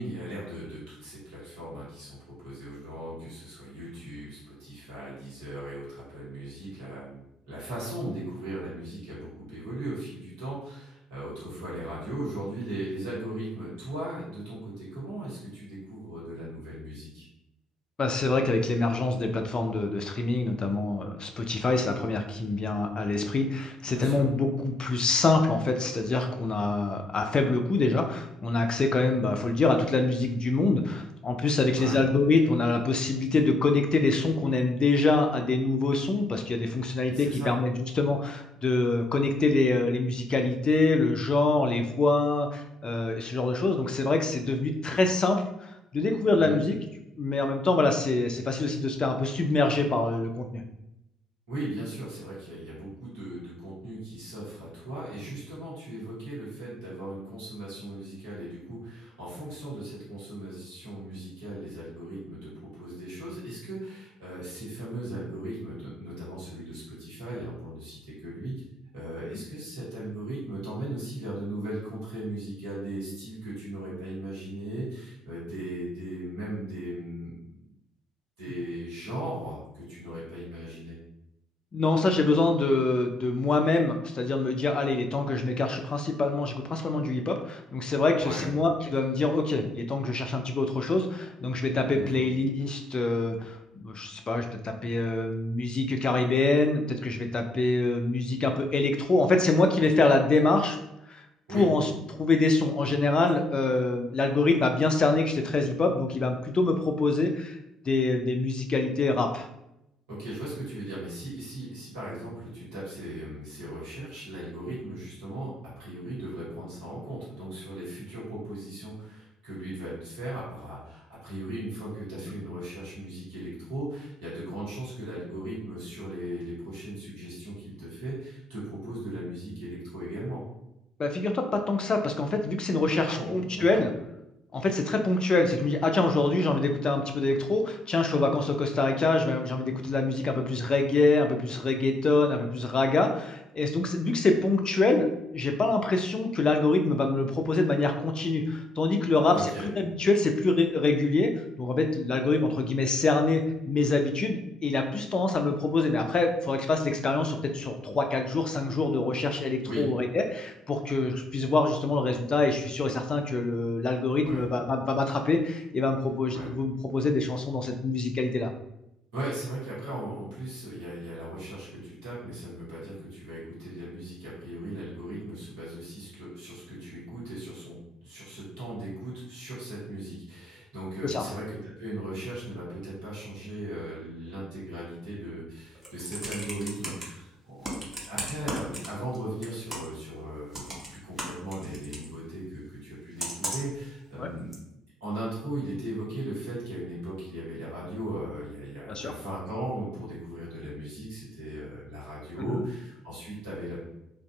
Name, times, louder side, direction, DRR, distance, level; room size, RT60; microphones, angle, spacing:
voice 1, 0.0-17.3 23.8-24.2 31.7-32.0 37.1-37.5 46.4-46.6 51.5-68.5 68.9-77.3 78.4-81.0 88.2-88.5 91.9-92.2 101.5-101.7 110.1-115.5 115.8-130.4 133.0-133.3 133.5-133.8 149.3-149.7 159.6-159.9 164.2-164.4 166.3-166.5 169.1-177.8 178.0-187.8 188.1-194.5 195.0-203.8, right 1 dB, 85° right, -8 dB, 1.1 m, -38 dB
voice 2, 18.0-46.7 47.2-50.6 81.7-100.8 101.1-101.2 101.5-101.9 102.2-107.5 107.9-109.5 122.3-122.4 131.0-133.9 134.5-145.1 145.3-149.5 149.8-151.3 151.6-168.5 181.0-181.2 194.2-194.3 198.9-199.1 202.5-202.6, left 3 dB, 40° left, 5 dB, 0.4 m, -25 dB
Computer keyboard, 185.6-187.0 187.6-189.2 189.4-190.0 190.5-192.1 193.2-193.8 194.5-194.6, right 1 dB, 10° right, 0.8 m, -35 dB
2.5 x 2.3 x 2.2 m, 0.84 s
hypercardioid pair, 50°, 2 cm